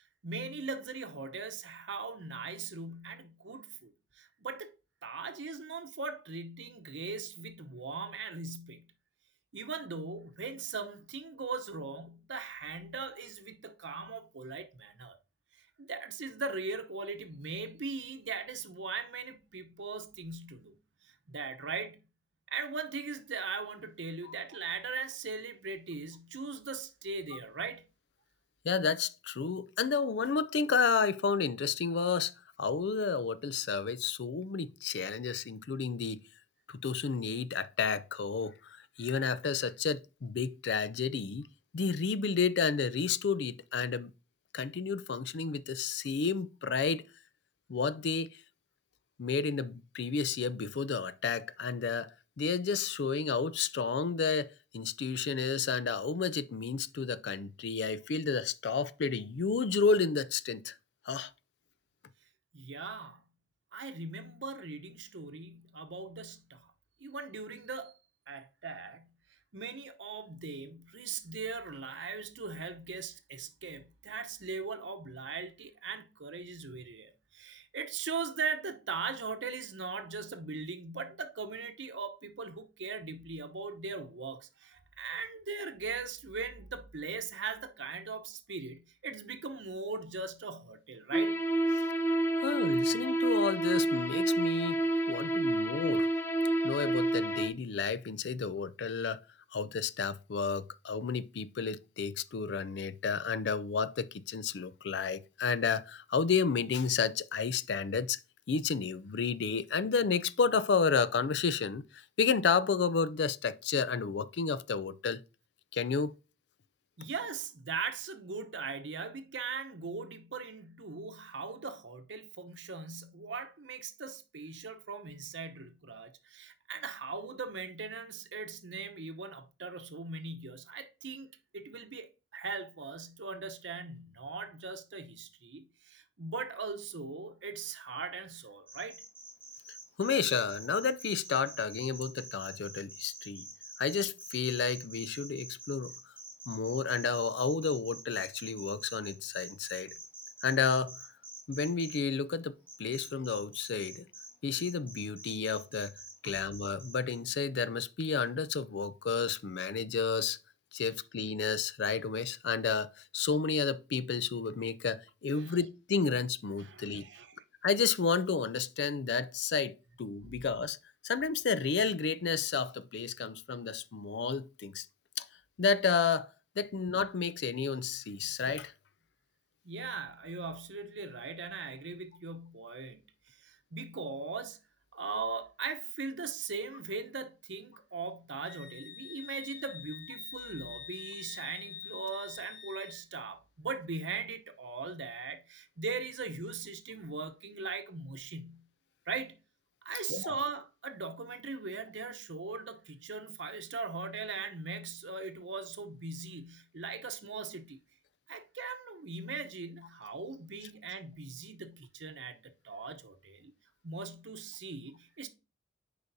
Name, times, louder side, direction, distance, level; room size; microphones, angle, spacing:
voice 1, 0.2-4.7 5.0-8.9 9.5-15.2 15.8-20.7 21.0-22.0 22.5-27.9 62.5-63.2 63.7-66.7 67.0-68.0 68.3-69.1 69.5-91.4 92.3-92.4 117.0-139.0 149.9-150.0 156.2-156.4 165.3-165.6 166.6-167.4 170.2-170.4 178.2-178.3 179.6-183.0 183.3-184.6 184.9-198.6 199.1-199.4 199.8-207.8 208.3-213.5 213.8-215.3, right 4 dB, 85° right, 0.8 m, -40 dB
voice 2, 28.6-32.3 32.6-36.2 36.7-41.5 41.7-44.1 44.5-47.0 47.7-48.3 49.2-60.7 61.1-61.3 92.4-94.8 95.1-96.1 96.6-99.2 99.5-108.2 108.5-115.2 115.7-116.1 140.0-143.4 143.8-145.9 146.5-149.9 150.4-150.9 151.5-152.5 152.8-154.1 154.4-155.9 156.2-160.4 160.7-167.1 167.6-170.8 171.0-174.9 175.2-175.3 175.6-176.3 176.6-178.7 200.1-200.3, left 5 dB, 70° left, 0.4 m, -31 dB
sound 1, 91.1-97.5, right 1 dB, 15° left, 0.5 m, -29 dB
sound 2, 138.7-152.0 152.7-154.3 154.5-157.2, right 2 dB, 5° right, 2.0 m, -47 dB
Wind instrument woodwind instrument, 188.5-193.0, left 9 dB, 55° left, 1.1 m, -46 dB
8.1 x 5.0 x 2.6 m
head